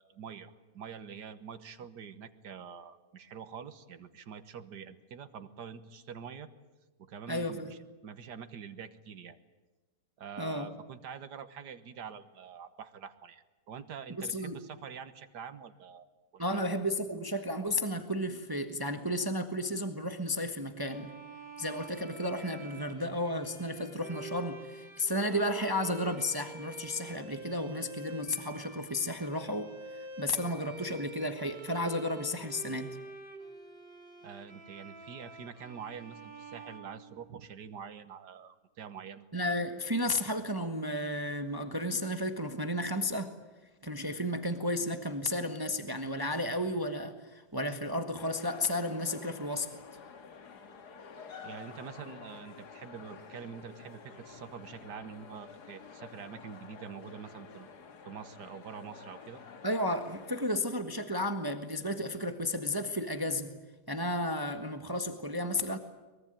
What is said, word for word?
ميه ميه اللي هي ميه الشرب هناك آه، مش حلوه خالص، يعني مفيش ميه شرب قد كده، فمضطر إن انت تشتري ميه. وكمان ايوه مفيش فاهم. مفيش اماكن للبيع كتير يعني. آه اه فكنت عايز اجرب حاجه جديده على ال- على البحر الاحمر يعني. هو انت انت بص بتحب السفر يعني بشكل عام ولا اه انا ولا بحب السفر بشكل عام. بص انا كل في يعني كل سنه كل سيزون بنروح نصيف في مكان. زي ما قلت لك قبل كده رحنا الغردقه، اه السنه اللي فاتت رحنا شرم. السنه دي بقى الحقيقه عايز اجرب الساحل، ما رحتش الساحل قبل كده، وناس كتير من صحابي شكروا في الساحل راحوا، بس انا ما جربتوش قبل كده الحقيقه، فانا عايز اجرب الساحل السنه دي. آه انت يعني في في مكان معين مثلا في الساحل عايز تروحه، شاليه معين، آه منطقه معينه؟ انا في ناس صحابي كانوا م- مأجرين السنه اللي فاتت، كانوا في مارينا خمسة. كانوا شايفين مكان كويس هناك، كان بسعر مناسب يعني، ولا عالي قوي ولا ولا في الارض خالص، لا سعر مناسب كده في الوسط. يعني انت مثلا آه، انت بتحب بتتكلم انت بتحب فكره السفر بشكل عام، ان هو ت- تسافر اماكن جديده موجوده مثلا في في مصر او بره مصر او كده. ايوه فكره السفر بشكل عام بالنسبه لي تبقى فكره كويسه بالذات في الاجازه. يعني انا لما بخلص الكليه مثلا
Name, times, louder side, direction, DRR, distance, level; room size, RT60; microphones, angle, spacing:
voice 1, 0.0-6.5 7.0-9.4 10.2-16.1 16.3-16.6 34.2-39.3 51.4-57.7 58.1-59.4, right 7 dB, 90° right, 10 dB, 1.9 m, -46 dB
voice 2, 7.3-7.7 10.4-10.7 14.2-14.6 16.4-21.1 21.6-29.7 30.2-33.0 39.3-43.3 43.8-49.7 59.6-63.5 63.9-65.8, left 1 dB, 15° right, 7 dB, 1.3 m, -33 dB
sound 1, 20.8-37.6, right 2 dB, 35° right, 2.7 m, -47 dB
sound 2, 48.2-60.5, left 5 dB, 75° left, 2.2 m, -50 dB
23.5 x 21.5 x 9.1 m, 1.2 s
omnidirectional pair, 1.8 m